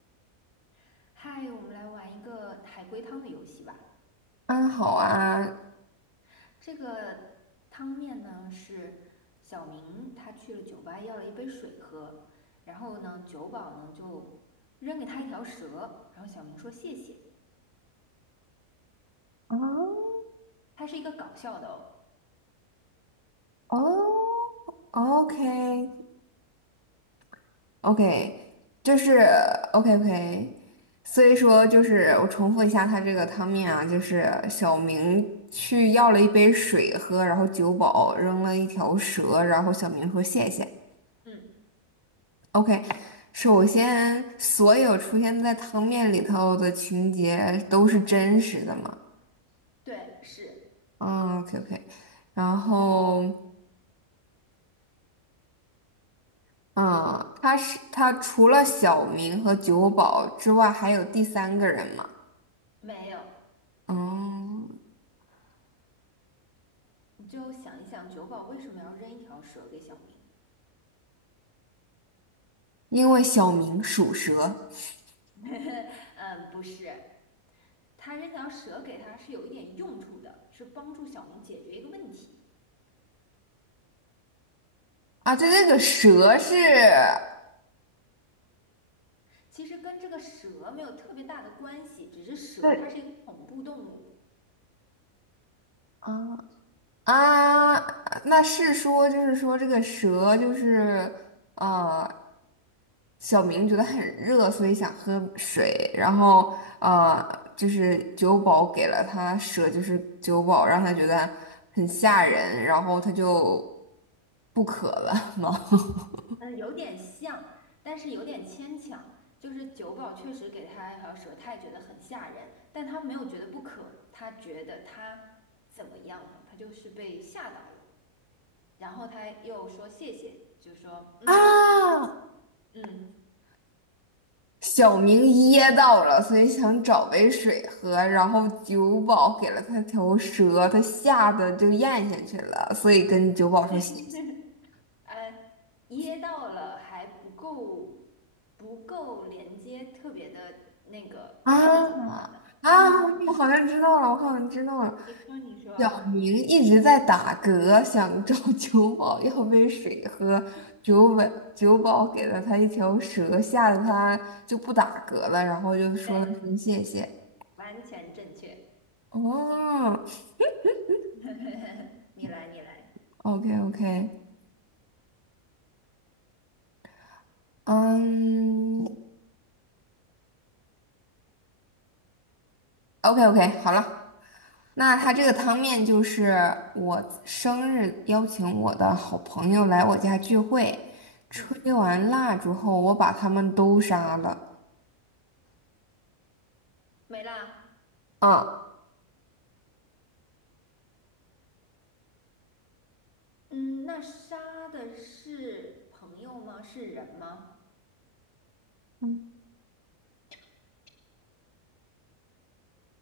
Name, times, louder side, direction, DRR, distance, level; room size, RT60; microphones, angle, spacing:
voice 1, 0.8-3.8 6.2-7.2 7.7-8.9 9.4-14.3 14.8-17.2 20.8-21.8 41.2-41.4 49.9-50.6 62.8-63.3 67.2-70.2 75.4-77.0 77.5-77.7 78.0-82.4 89.3-94.0 116.4-119.1 119.4-125.3 125.7-127.8 128.8-131.4 132.7-133.1 143.7-144.4 145.1-145.4 145.9-148.0 148.6-151.9 152.2-152.4 152.7-153.1 155.1-156.1 160.6-160.7 166.1-166.2 167.6-168.6 171.1-171.9 172.2-172.9 191.4-191.5 197.1-197.6 203.5-207.5, left 2 dB, 80° left, 3 dB, 3.9 m, -41 dB
voice 2, 4.5-5.5 19.5-20.2 23.7-24.5 24.9-25.9 27.8-28.3 28.8-30.5 31.1-35.3 35.5-40.7 42.5-48.9 51.0-52.0 52.4-53.3 56.8-62.1 63.9-64.8 72.9-74.9 85.3-87.2 92.6-92.8 96.0-96.4 97.1-97.9 98.1-101.1 101.6-102.1 103.2-107.2 107.6-113.6 114.6-116.1 131.3-132.1 134.6-143.9 151.5-152.3 152.6-155.1 155.8-161.3 161.6-164.2 164.5-167.1 169.1-171.0 173.2-174.1 177.7-179.0 183.0-183.9 184.8-190.8 191.3-194.4 198.2-198.5 209.0-209.2, equal, 20° right, 9 dB, 0.8 m, -22 dB
24.5 x 18.5 x 8.3 m, 0.82 s
omnidirectional pair, 1.5 m